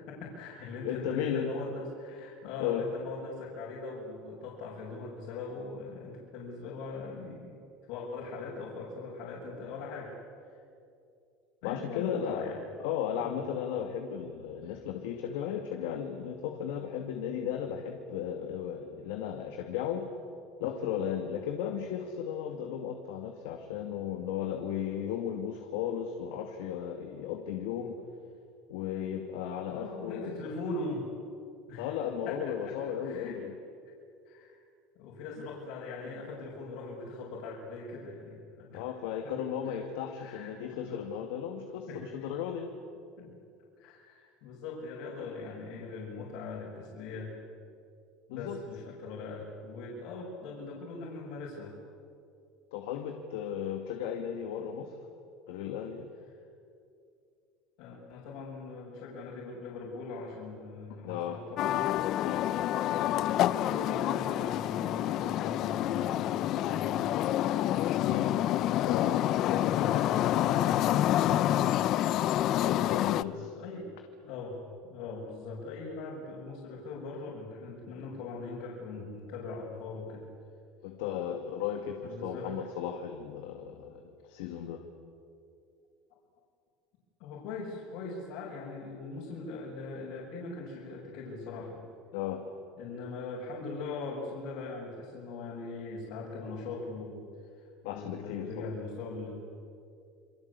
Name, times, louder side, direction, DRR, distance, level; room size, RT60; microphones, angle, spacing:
voice 1, 0.1-7.6 7.9-10.1 10.5-10.6 11.6-12.7 13.2-13.4 14.7-14.8 29.7-31.0 31.7-32.0 32.2-33.4 34.2-34.6 34.9-38.9 39.2-39.3 39.6-39.8 40.1-41.1 41.9-42.3 43.2-43.3 43.8-47.3 48.3-51.7 57.8-62.0 62.8-67.4 67.8-68.6 69.4-71.8 72.6-73.9 74.2-80.3 82.0-82.6 87.2-91.8 92.8-97.3 97.6-99.3, left 3 dB, 65° left, -4 dB, 6.4 m, -41 dB
voice 2, 0.8-1.5 2.6-2.8 11.6-20.0 20.6-28.0 28.7-30.5 31.8-33.5 38.7-42.7 48.3-48.6 52.7-54.9 55.5-56.1 61.0-61.4 62.2-62.4 68.1-68.3 68.8-69.1 72.6-73.5 80.8-84.8 92.1-92.4 97.8-98.7, left 9 dB, 80° left, 4 dB, 2.4 m, -35 dB
sound 1, 61.6-73.2, left 13 dB, 40° left, 0.6 m, -28 dB
28.5 x 23.0 x 8.4 m, 2.5 s
cardioid pair, 165°, 0 cm